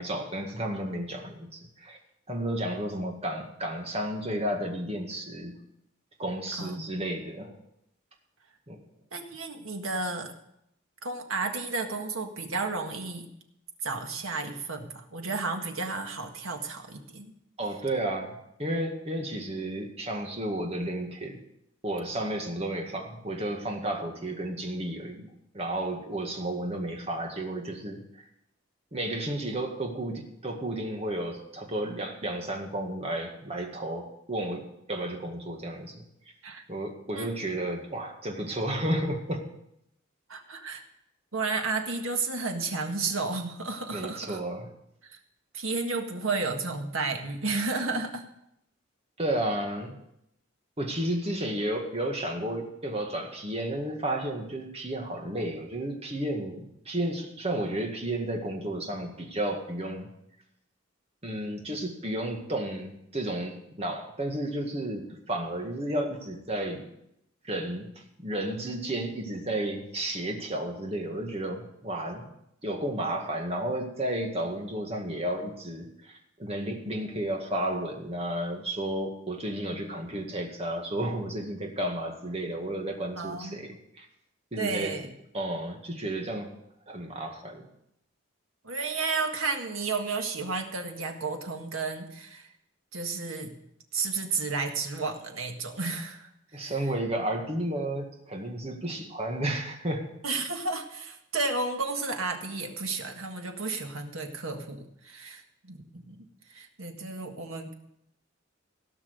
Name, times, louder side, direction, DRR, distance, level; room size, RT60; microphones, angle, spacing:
voice 1, 0.0-2.0 2.3-5.5 6.2-7.6 8.7-8.8 17.6-21.4 21.8-25.3 25.5-28.2 28.9-36.0 36.7-39.5 43.9-44.7 49.2-49.9 50.8-60.1 61.2-66.8 67.5-67.9 68.2-72.3 72.6-84.1 84.5-85.0 85.3-86.5 86.9-87.7 96.5-100.1, right 1 dB, 30° right, 2 dB, 1.9 m, -32 dB
voice 2, 9.1-10.3 11.0-13.3 13.8-17.3 36.4-36.6 37.1-37.4 40.3-40.8 41.3-44.4 45.0-45.2 45.5-48.2 83.2-83.6 84.6-85.1 88.6-92.5 92.9-93.5 93.9-96.3 96.6-96.7 100.2-106.2 106.5-107.7, right 3 dB, 90° right, 4 dB, 1.7 m, -32 dB
17.0 x 6.0 x 8.1 m, 0.80 s
head